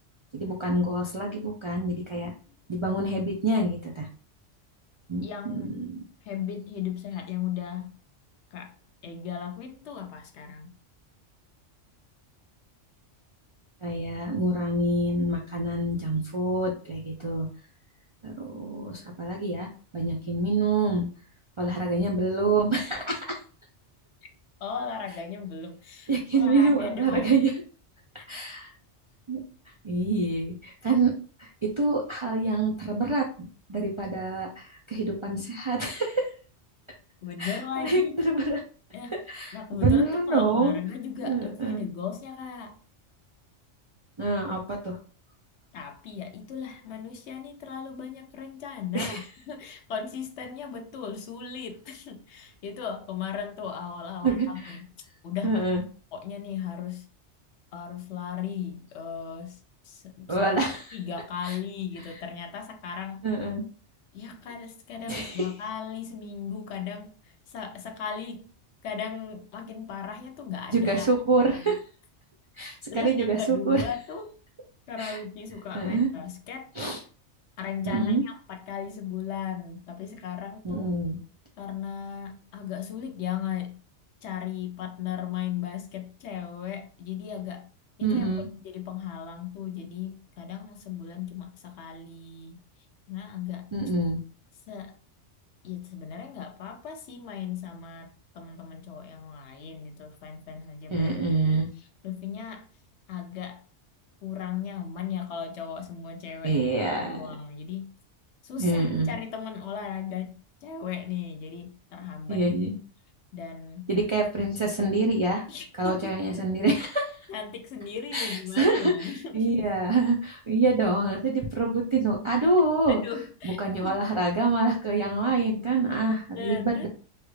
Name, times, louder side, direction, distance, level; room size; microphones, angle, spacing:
voice 1, 0.3-2.3 2.7-4.1 5.1-5.9 13.8-17.5 18.2-21.1 21.6-23.4 26.1-27.5 28.3-28.7 29.3-29.4 29.8-31.1 31.4-33.3 33.7-36.3 37.4-38.6 39.3-40.8 41.2-41.8 44.2-45.0 48.9-49.2 54.2-54.8 55.4-55.8 60.3-60.9 61.4-61.6 63.2-63.6 65.1-65.5 70.7-71.8 72.6-73.8 75.0-75.2 75.7-76.1 76.8-77.0 77.8-78.2 80.6-81.2 88.0-88.5 93.7-94.2 100.9-101.7 106.4-107.3 108.6-109.1 112.3-112.7 113.9-115.4 115.8-117.1 118.1-123.0 123.4-126.9, right 2 dB, 45° right, 0.4 m, -26 dB
voice 2, 2.1-2.6 5.2-5.8 6.2-8.0 8.5-8.7 9.0-10.7 24.6-27.4 28.2-28.3 37.2-38.1 38.9-39.2 39.5-42.8 45.7-49.2 49.5-54.9 55.2-55.6 56.1-57.1 57.7-60.5 60.9-63.2 64.1-68.5 68.8-71.1 71.5-71.7 72.9-74.3 74.9-76.7 77.6-80.8 81.6-83.8 84.2-87.7 88.0-88.3 88.6-92.6 93.1-93.7 94.7-95.0 95.6-101.1 101.5-101.7 102.0-102.7 103.1-103.6 104.2-106.6 106.9-108.0 108.4-110.3 110.6-112.5 113.3-113.9 115.5-116.5 117.3-119.5 122.9-124.0 125.9-126.9, left 8 dB, 75° left, 0.9 m, -37 dB
3.0 x 2.4 x 3.1 m
omnidirectional pair, 1.2 m